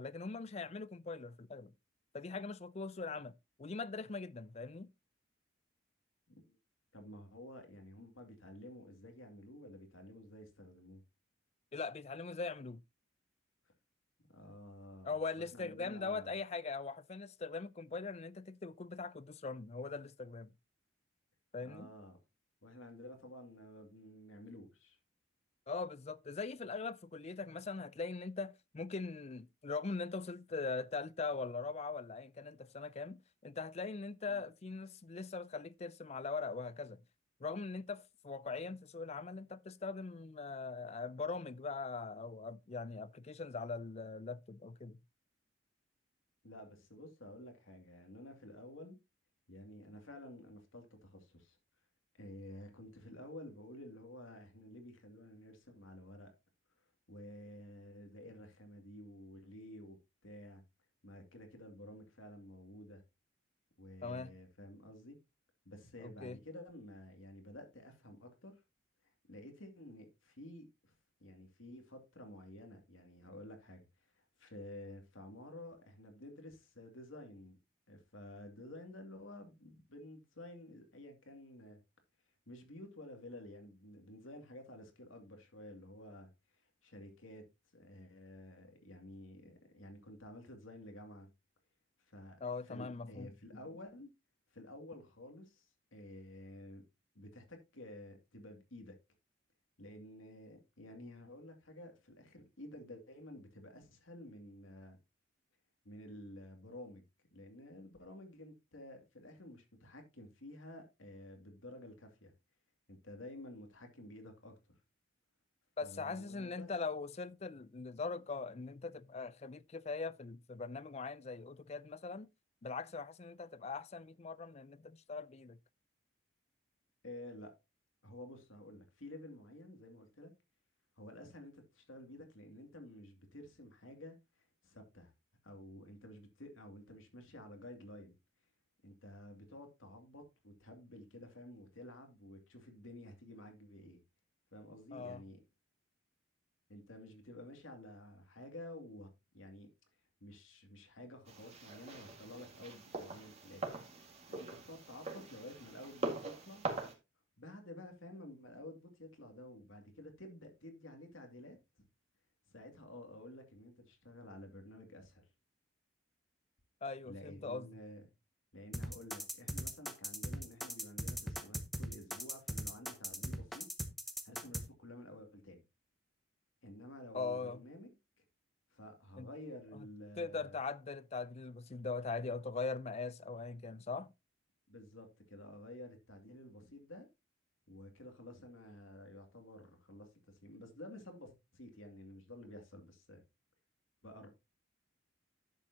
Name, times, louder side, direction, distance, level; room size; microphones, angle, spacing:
voice 1, 0.0-1.7 2.1-3.3 3.6-4.9 11.7-12.8 15.0-20.5 21.5-21.9 25.7-37.0 37.4-45.0 64.0-64.3 66.0-66.4 92.4-93.6 115.8-122.3 122.6-125.6 144.9-145.2 166.8-167.7 177.1-177.6 179.2-179.3 180.2-184.1, left 4 dB, 35° left, 0.4 m, -41 dB
voice 2, 6.9-11.0 14.3-16.3 21.6-22.2 22.6-25.0 34.3-34.4 46.4-49.0 49.5-51.6 52.2-56.3 57.1-60.0 60.2-60.6 61.0-63.0 63.8-65.2 65.7-68.6 69.3-70.9 71.2-73.9 74.2-77.6 77.9-81.8 82.5-87.4 87.7-91.3 92.1-92.4 92.7-94.1 94.5-96.8 97.1-99.0 99.8-105.0 105.8-107.0 107.3-112.3 112.9-114.7 115.8-116.7 127.0-127.5 128.0-130.3 131.0-135.1 135.4-138.1 138.8-144.0 144.5-145.4 146.7-149.1 149.3-149.7 150.2-153.8 154.3-156.7 157.4-161.6 162.5-165.2 167.0-168.1 168.5-173.7 174.2-175.6 176.6-177.9 178.7-180.6 184.7-187.1 187.7-193.2 194.0-194.3, left 1 dB, 85° left, 2.5 m, -52 dB
sound 1, 151.3-156.9, right 2 dB, 30° right, 1.9 m, -43 dB
sound 2, 168.7-174.6, equal, ahead, 1.0 m, -39 dB
10.5 x 7.6 x 2.8 m
head